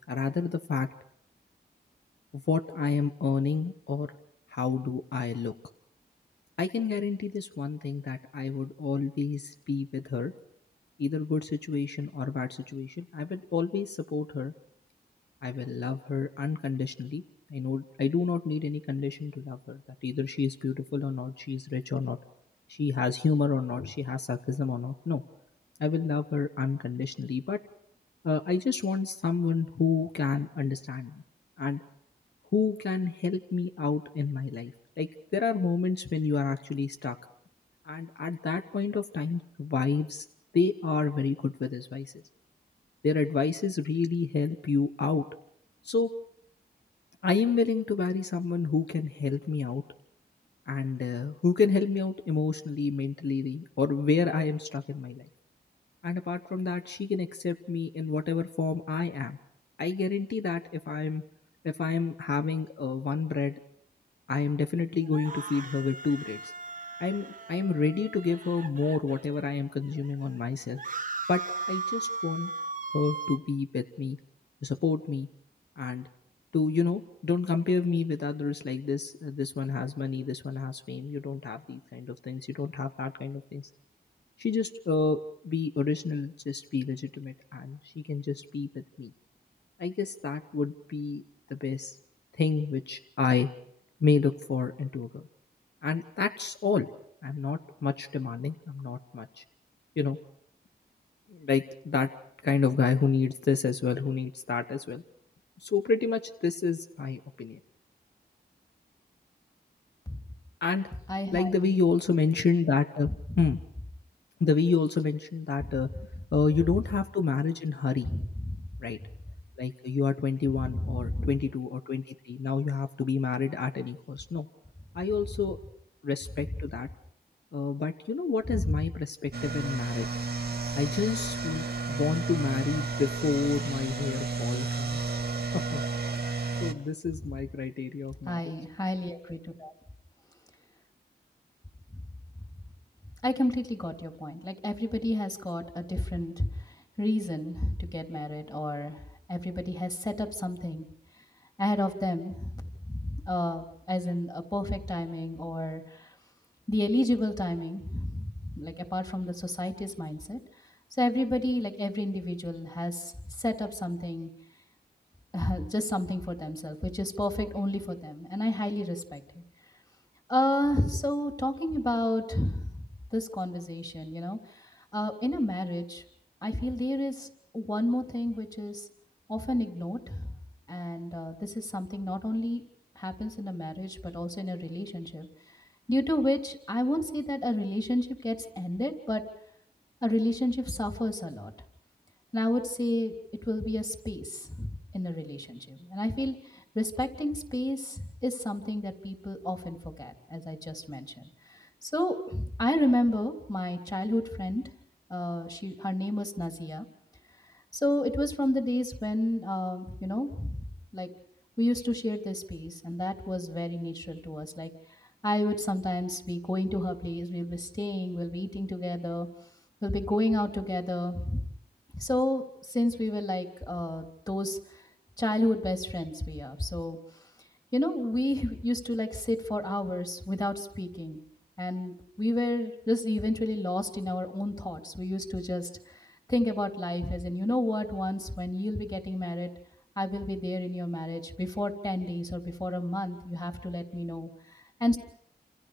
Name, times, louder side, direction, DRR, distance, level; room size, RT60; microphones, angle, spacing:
voice 1, 0.1-0.9 2.5-4.1 4.5-5.5 6.6-10.3 11.0-14.5 15.4-17.2 17.5-22.2 22.7-25.2 25.8-27.6 28.2-31.2 31.6-31.8 32.5-37.2 37.8-40.2 40.5-42.1 43.0-45.2 45.8-46.1 47.2-49.8 50.7-55.3 56.0-59.4 59.8-61.2 61.6-63.5 64.3-66.5 67.0-70.8 71.3-71.4 71.7-72.5 72.9-74.2 74.6-75.3 75.8-76.1 76.5-83.7 84.4-89.1 89.8-91.2 91.5-92.0 92.4-93.5 94.0-95.2 95.8-96.9 97.2-99.4 100.0-100.2 101.3-102.1 102.4-105.0 105.6-107.6 110.6-110.9 111.3-113.1 113.4-113.6 114.4-115.9 116.3-118.1 118.8-119.0 119.6-124.5 124.9-125.6 126.0-126.9 127.5-130.1 130.7-135.1 135.5-135.8 136.6-138.4, left 5 dB, 75° left, 8 dB, 1.1 m, -29 dB
sound 1, 65.1-69.5 70.0-70.1 70.3-73.4, right 4 dB, 50° right, 1.3 m, -37 dB
voice 2, 111.1-111.8 113.3-113.4 115.7-115.8 118.0-118.7 120.6-121.3 128.5-128.8 138.2-139.7 141.9-142.0 143.2-149.0 149.3-150.9 151.6-156.1 156.7-160.4 161.0-163.1 163.4-164.3 165.3-169.4 170.3-172.8 173.1-176.0 176.4-177.3 177.5-178.8 179.3-180.3 180.7-182.6 182.9-185.3 185.9-189.2 190.0-191.5 192.3-193.1 193.5-201.1 201.5-204.6 205.1-206.8 207.7-210.7 210.9-211.1 211.6-214.7 215.2-219.3 219.8-221.4 221.9-224.6 225.2-227.0 227.7-231.2 231.6-239.5 240.0-245.0, left 1 dB, 20° left, 5 dB, 3.3 m, -31 dB
sound 2, 129.3-136.7, right 3 dB, 65° right, 2.3 m, -32 dB
28.0 x 27.5 x 5.1 m, 0.69 s
wide cardioid pair, 65°, 18 cm